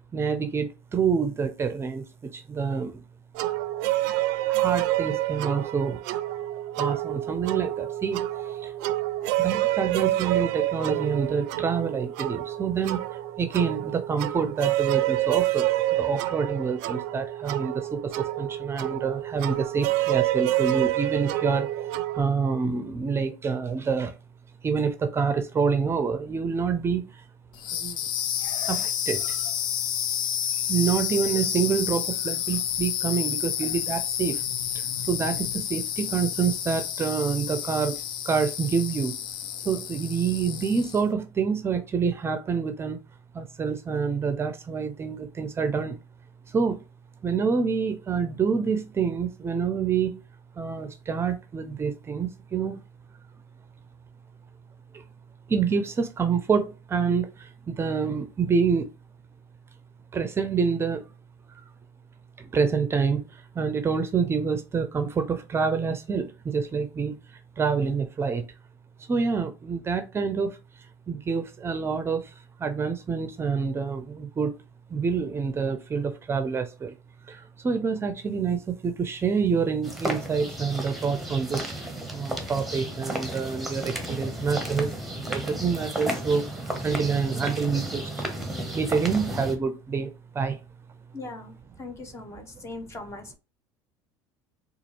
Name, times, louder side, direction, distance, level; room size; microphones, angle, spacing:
voice 1, 0.1-3.0 4.5-6.0 6.8-8.7 9.4-13.1 13.4-21.7 22.1-24.1 24.6-27.2 27.7-28.0 28.7-29.4 30.7-34.4 34.7-39.2 39.6-43.0 43.3-46.0 46.5-46.8 47.2-50.2 50.6-52.8 54.9-55.0 55.5-58.9 60.1-61.1 62.4-67.2 67.6-68.5 69.0-70.6 71.1-72.3 72.6-74.6 74.9-77.0 77.3-81.7 82.1-86.5 86.8-88.1 88.7-90.6, right 5 dB, 25° right, 0.5 m, -27 dB
sound 1, 3.4-22.2, right 15 dB, 80° right, 0.4 m, -28 dB
sound 2, 27.5-41.1, left 10 dB, 55° left, 0.4 m, -30 dB
sound 3, 79.8-89.6, right 1 dB, ahead, 1.0 m, -33 dB
voice 2, 91.1-93.4, left 2 dB, 30° left, 0.9 m, -40 dB
3.9 x 2.4 x 3.1 m
supercardioid pair, 100°, 9 cm